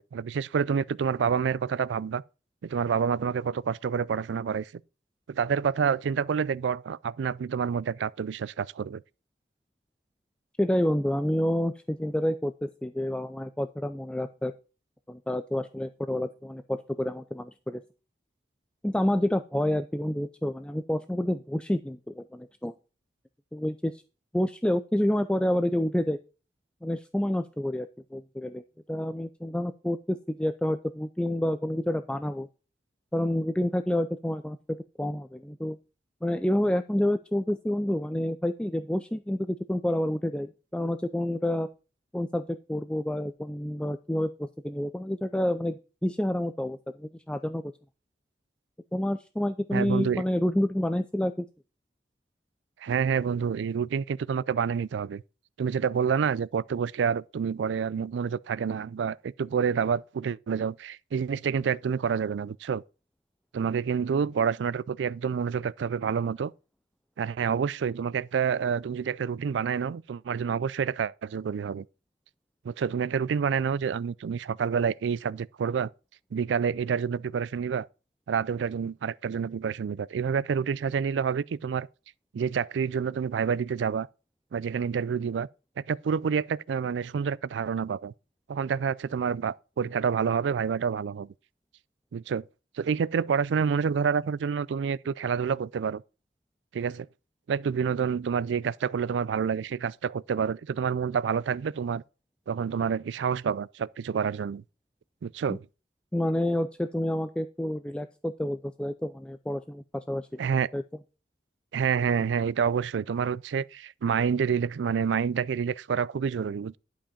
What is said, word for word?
আর বিশেষ করে তুমি একটু তোমার বাবা মায়ের কথাটা ভাববা, যে তোমার বাবা মা তোমাকে কত কষ্ট করে পড়াশোনা করাইছে। তো তাদের কথা চিন্তা করলে দেখবো আপনা আপনি তোমার মধ্যে একটা আত্মবিশ্বাস কাজ করবে। সেটাই বন্ধু, আমিও সেই চিন্তাটাই করতেছি যে বাবা মায়ের কথাটা মনে রাখার। কারণ তারা তো আসলে ছোটবেলা থেকে অনেক কষ্ট করে আমাকে মানুষ করেছে। কিন্তু আমার যেটা হয় আর কি বন্ধু, বুঝছো, মানে আমি পড়াশোনা করতে বসি কিন্তু অনেক সময়, কিন্তু ওই যে বসলেও কিছু সময় পরে আবার ওই যে উঠে যাই, মানে সময় নষ্ট করি আর কি বলতে গেলে। এটা আমি চিন্তা ভাবনা করতেছি যে একটা হয়তো রুটিন বা কোনো কিছু একটা বানাবো। কারণ রুটিন থাকলে হয়তো সময় নষ্ট একটু কম হবে। কিন্তু মানে এভাবে এখন যেভাবে চলতেছি বন্ধু, মানে হয় কি যে বসি কিন্তু কিছুক্ষণ পর আবার উঠে যাই। কারণ হচ্ছে কোনটা কোন সাবজেক্ট পড়বো বা কোন বা কিভাবে প্রস্তুতি নিবো, কোনো কিছু একটা মানে দিশেহারা মতো অবস্থা, কোনো কিছু সাজানো গোছানো। তো তোমার সময় কি হ্যাঁ তুমি বন্ধু, মানে রুটিন রুটিন বানাইছিলা কিছু? হ্যাঁ হ্যাঁ বন্ধু, এই রুটিন কিন্তু তোমাকে বানিয়ে নিতে হবে। তুমি যেটা বললা না যে পড়তে বসলে আর তুমি পরে আর ম- মনোযোগ থাকে না, বা একটু পরে আবার উঠে চলে যাও, এই জিনিসটা কিন্তু একদমই করা যাবে না, বুঝছো? তোমাকে কিন্তু পড়াশোনাটার প্রতি একদম মনোযোগ রাখতে হবে ভালো মতো। আর হ্যাঁ, অবশ্যই তোমাকে একটা আহ, তুমি যদি একটা রুটিন বানায় নাও, তোমার জন্য অবশ্যই এটা কার্যকরী হবে। বুঝছো, তুমি একটা রুটিন বানায় নাও যে আমি তুমি সকালবেলায় এই সাবজেক্ট পড়বা, বিকালে এটার জন্য প্রিপারেশন নিবা, রাতে ওটার জন্য আরেকটার জন্য প্রিপারেশন নিবা। এইভাবে একটা রুটিন সাজিয়ে নিলে হবে কি, তোমার যে চাকরির জন্য তুমি ভাইবা দিতে যাবা বা যেখানে ইন্টারভিউ দিবা, একটা পুরোপুরি একটা আহ, মানে সুন্দর একটা ধারণা পাবা। তখন দেখা যাচ্ছে তোমার বা- পরীক্ষাটাও ভালো হবে, ভাইবাটাও ভালো হবে। বুঝছো? তো এই ক্ষেত্রে পড়াশোনায় মনোযোগ ধরে রাখার জন্য তুমি একটু খেলাধুলা করতে পারো, ঠিক আছে? বা একটু বিনোদন, তোমার যে কাজটা করলে তোমার ভালো লাগে সেই কাজটা করতে পারো, এতে তোমার মনটা ভালো থাকবে তোমার। তখন তোমার আর কি সাহস পাবা সবকিছু করার জন্য। বুঝছো? মানে হচ্ছে তুমি আমাকে একটু রিল্যাক্স করতে বলতেছো তাই তো, মানে পড়াশোনার পাশাপাশি, হ্যাঁ তাই তো? হ্যাঁ হ্যাঁ হ্যাঁ, এটা অবশ্যই তোমার হচ্ছে মাইন্ডে রিল্যাক্স, মানে মাইন্ডটাকে রিল্যাক্স করা খুবই জরুরি।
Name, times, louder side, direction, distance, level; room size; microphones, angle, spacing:
voice 1, 0.0-2.2 2.6-4.7 5.3-9.0 49.7-50.2 52.8-55.2 55.6-62.8 63.5-66.5 67.2-71.9 72.6-75.9 76.3-77.9 78.3-81.9 82.3-84.1 84.5-85.5 85.8-88.1 88.5-91.3 92.1-92.4 92.8-96.0 96.7-97.1 97.5-102.0 102.5-104.6 105.2-105.7 110.4-110.7 111.7-116.8, right 6 dB, 85° right, 0.4 m, -28 dB
voice 2, 10.6-14.5 15.1-17.8 18.8-22.7 23.5-23.9 24.3-26.2 26.8-28.6 28.9-32.5 33.1-35.8 36.2-41.7 42.1-45.8 46.0-47.6 48.9-51.5 105.5-105.6 106.1-110.3 110.7-110.8, left 1 dB, 5° left, 0.4 m, -28 dB
11.5 x 5.1 x 5.2 m
head